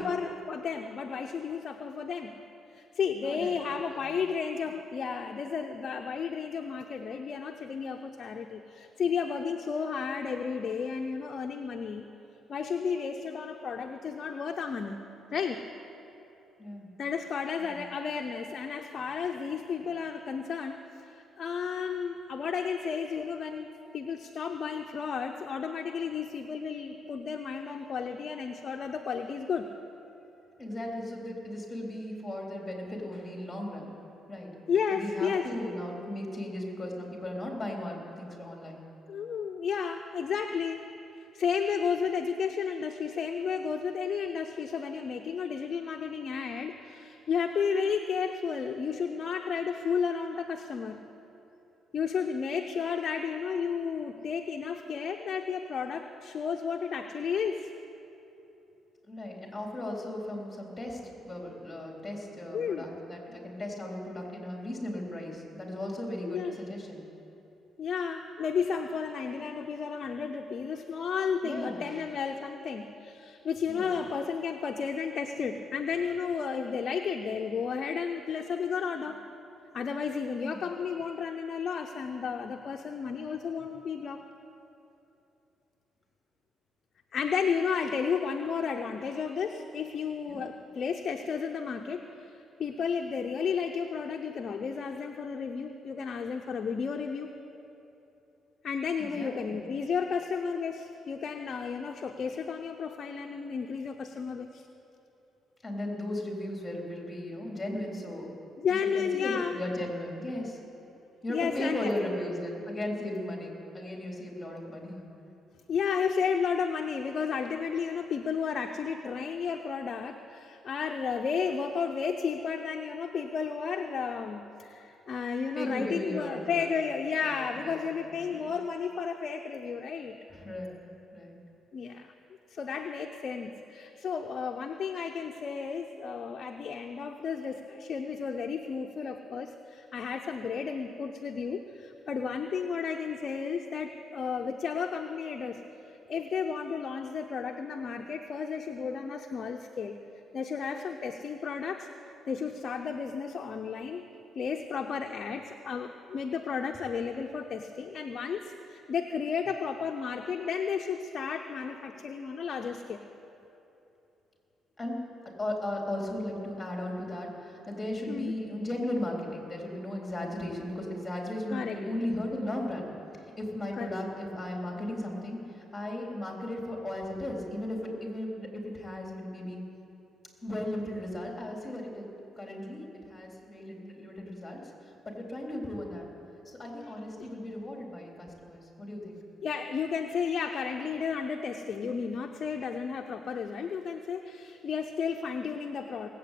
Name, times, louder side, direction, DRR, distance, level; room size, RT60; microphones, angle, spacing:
voice 1, 0.0-2.4 2.7-12.1 12.5-15.0 15.3-15.6 17.0-29.7 34.7-35.5 39.1-40.9 41.2-51.0 51.9-57.7 62.5-62.8 66.2-66.6 67.8-79.2 79.7-84.2 87.1-97.3 98.6-104.7 108.6-109.6 111.3-111.9 115.7-130.2 131.7-132.1 132.5-145.6 146.1-150.0 150.3-151.9 152.3-154.0 154.3-163.0 168.1-168.3 171.5-171.8 173.8-173.9 187.2-187.3 189.4-196.1, left 6 dB, 50° left, 3 dB, 0.8 m, -33 dB
voice 2, 16.6-16.9 17.6-17.9 30.6-34.0 34.3-34.5 34.9-38.8 59.1-67.0 71.4-72.0 73.7-73.9 80.4-80.6 90.3-90.4 99.0-99.6 105.6-108.3 108.8-110.6 111.2-115.0 125.5-126.7 127.2-128.6 130.3-130.8 131.1-131.4 164.8-172.9 173.4-179.6 180.4-182.1 182.4-186.1 186.5-189.2, left 1 dB, 15° left, -1 dB, 3.9 m, -36 dB
19.0 x 8.5 x 8.5 m, 2.9 s
cardioid pair, 90°, 0 cm